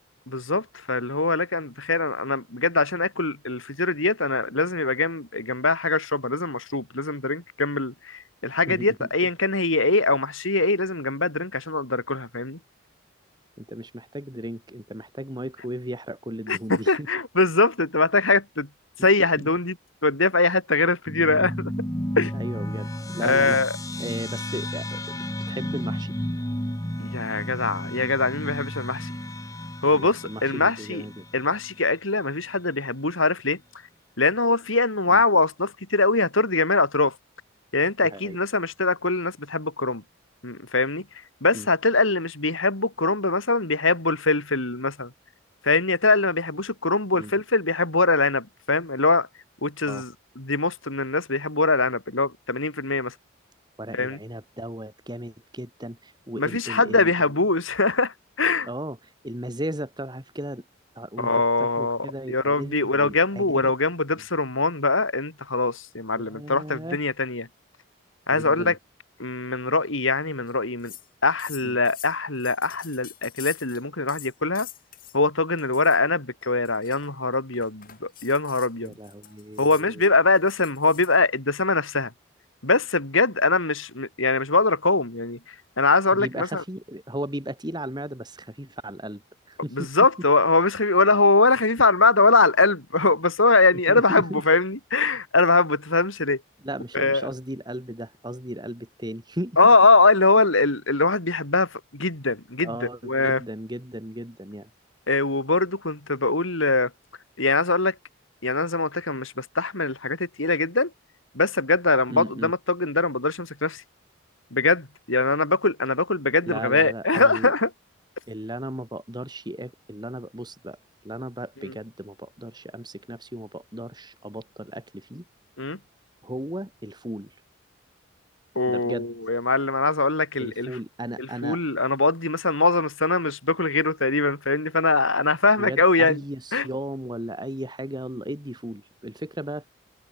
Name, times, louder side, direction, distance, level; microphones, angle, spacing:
voice 1, 0.3-12.6 16.5-18.7 19.0-19.8 20.0-21.7 22.2-22.3 23.2-23.7 27.0-29.1 29.8-31.0 31.3-33.6 34.2-37.2 37.7-40.0 40.4-41.0 41.4-45.1 45.6-49.3 49.6-53.1 53.9-54.2 56.4-58.7 61.2-67.5 68.3-68.8 69.2-70.9 71.2-74.7 75.1-78.9 79.6-82.1 82.6-86.6 89.7-96.4 96.9-97.3 99.6-102.7 103.0-103.4 105.1-106.9 107.4-108.0 108.4-110.9 111.3-113.8 114.5-117.7 121.6-121.7 125.6-125.8 128.6-130.7 131.2-136.2 136.5-136.7, left 3 dB, 85° left, 3.7 m, -22 dB
voice 2, 8.6-9.1 13.6-17.1 19.0-19.1 19.4-19.5 22.3-23.6 24.0-26.1 29.9-31.2 35.1-35.2 38.0-38.4 41.5-41.7 47.2-47.3 49.8-50.0 53.8-57.1 58.6-60.6 60.9-63.7 66.2-67.0 68.3-68.7 71.6-71.8 78.8-80.2 86.1-89.2 89.5-89.9 93.9-94.4 96.6-99.6 102.6-104.7 112.1-112.5 116.5-117.5 118.3-120.8 121.0-125.2 126.2-127.3 128.7-129.1 130.4-131.6 135.6-139.7, right 1 dB, 20° right, 4.7 m, -35 dB
sound 1, 21.1-31.8, equal, 15° left, 5.1 m, -33 dB
sound 2, 70.5-70.6 70.8-71.1 71.4-73.8 74.1-75.2 75.6-76.0 76.4-81.2, left 13 dB, 45° left, 7.9 m, -44 dB
head